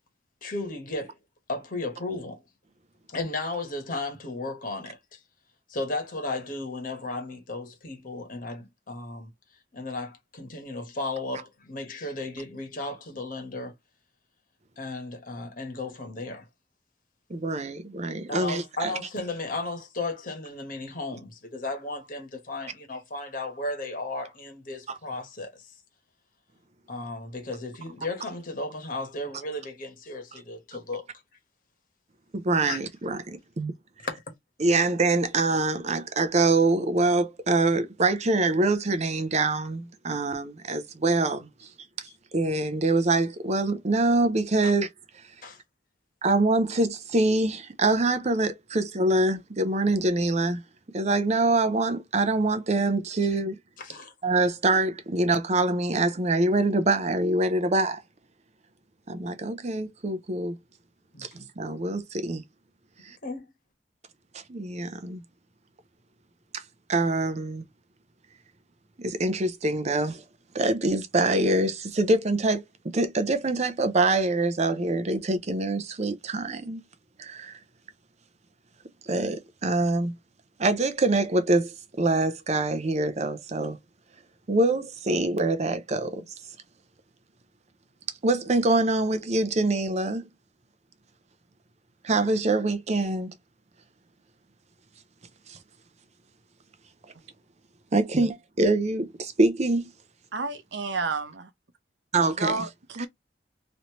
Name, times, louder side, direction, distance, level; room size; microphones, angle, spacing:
voice 1, 0.4-1.2 1.5-2.4 3.1-5.2 5.7-9.3 9.7-13.7 14.8-16.5 18.3-25.7 26.9-31.1 32.7-32.8 34.0-34.2 42.1-42.2 44.6-44.7 45.4-45.6 53.8-54.1 61.1-61.3 63.2-63.5, left 2 dB, 50° left, 1.2 m, -34 dB
voice 2, 17.3-18.9 32.3-33.7 34.6-41.5 42.3-44.9 46.2-50.6 50.9-53.6 54.2-58.0 59.1-60.6 61.2-62.4 63.0-63.2 64.5-65.2 66.5-66.6 66.9-67.6 69.0-70.2 70.5-72.6 72.9-76.8 77.2-77.6 79.1-80.1 80.6-83.8 84.5-86.2 88.2-90.2 92.0-93.3 95.5-95.6 97.9-99.9 102.1-102.6 103.0-103.1, right 2 dB, 40° right, 0.6 m, -25 dB
voice 3, 100.3-101.5 102.4-103.1, right 3 dB, 80° right, 0.8 m, -30 dB
3.2 x 2.7 x 2.9 m
head